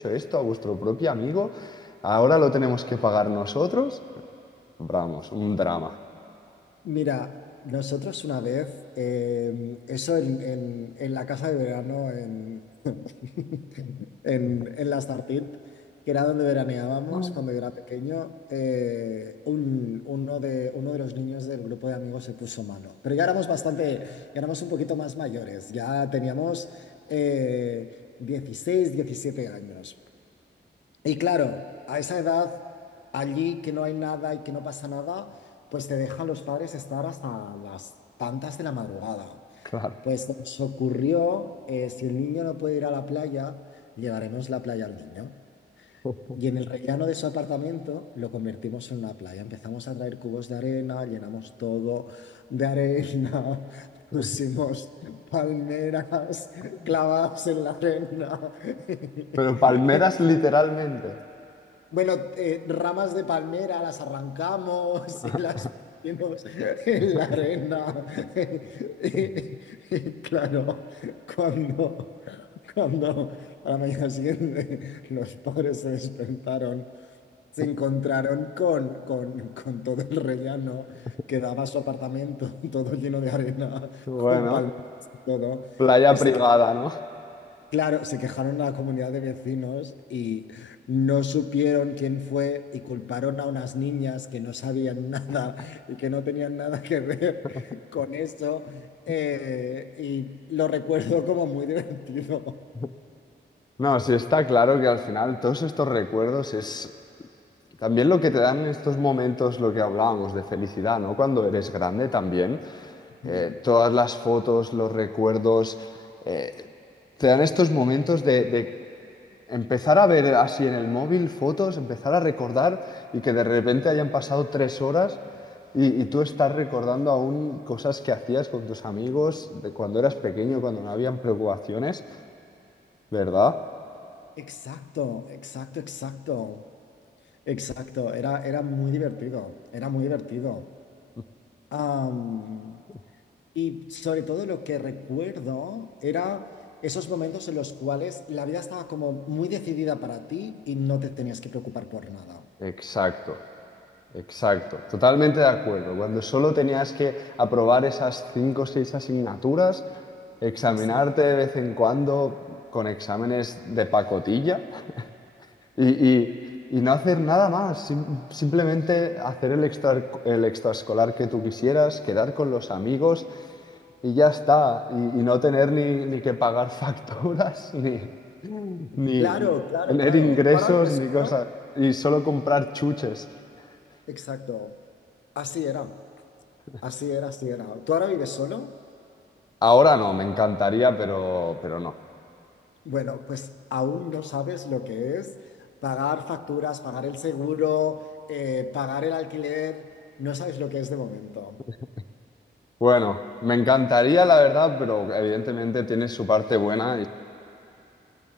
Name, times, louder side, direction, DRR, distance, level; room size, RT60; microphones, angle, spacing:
voice 1, 0.0-4.0 4.8-6.0 17.1-17.4 39.7-39.9 46.0-46.4 56.8-56.9 59.4-61.2 65.2-65.4 84.1-84.6 85.8-87.0 103.8-106.9 107.8-112.9 113.3-115.9 116.3-116.5 117.2-118.7 119.5-125.2 125.7-132.0 133.1-133.6 142.9-143.0 152.6-153.4 154.1-159.8 160.4-165.1 165.8-166.3 166.7-173.4 174.0-178.1 178.4-179.5 179.9-181.5 181.8-183.2 189.6-191.9 202.8-207.1, left 4 dB, 20° left, 13 dB, 0.4 m, -23 dB
voice 2, 6.8-7.4 7.6-15.6 16.1-27.9 28.2-29.9 31.0-32.6 33.1-35.4 35.7-37.9 38.2-39.4 40.0-43.6 44.0-45.3 46.3-53.9 54.1-60.0 61.9-65.7 66.0-76.9 77.6-84.7 85.3-85.7 86.1-86.3 87.7-102.6 113.2-113.6 134.4-136.6 137.5-140.7 141.7-142.8 143.6-146.5 146.8-152.4 160.9-161.0 179.2-181.3 184.1-184.8 185.4-186.0 186.8-188.8 192.9-195.4 195.8-199.9 200.2-201.6, left 8 dB, 80° left, 13 dB, 0.4 m, -28 dB
18.0 x 7.1 x 8.7 m, 2.8 s
wide cardioid pair, 85°, 19 cm